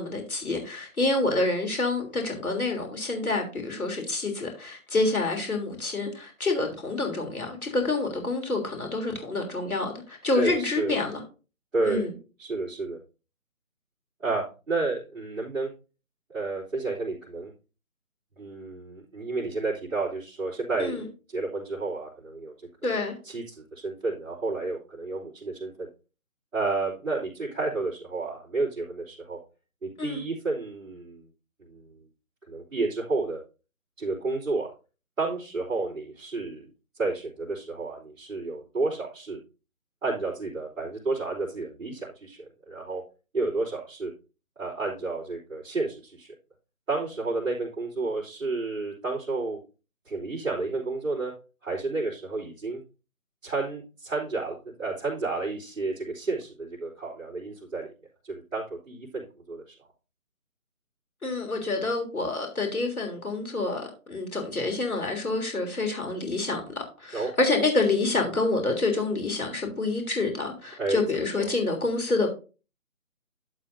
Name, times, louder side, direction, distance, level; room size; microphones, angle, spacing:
voice 1, 0.0-11.2 11.8-12.1 20.8-21.0 22.8-23.1 30.0-30.2 61.2-66.6 67.0-72.3, left 2 dB, 85° left, 3.5 m, -27 dB
voice 2, 10.3-11.0 11.7-12.1 12.4-13.0 14.2-15.7 16.3-17.5 18.4-22.5 22.8-23.0 23.3-25.9 26.5-29.4 29.8-31.2 31.7-31.9 32.5-33.4 34.0-34.7 35.2-36.7 37.0-39.4 40.0-43.0 43.3-44.1 44.6-46.3 46.9-49.6 50.1-51.3 51.6-52.8 53.4-57.9 58.2-59.7 67.1-67.3 70.8-71.5, right 3 dB, 65° right, 3.7 m, -31 dB
11.5 x 6.5 x 2.7 m
figure-of-eight pair, 160°, 42 cm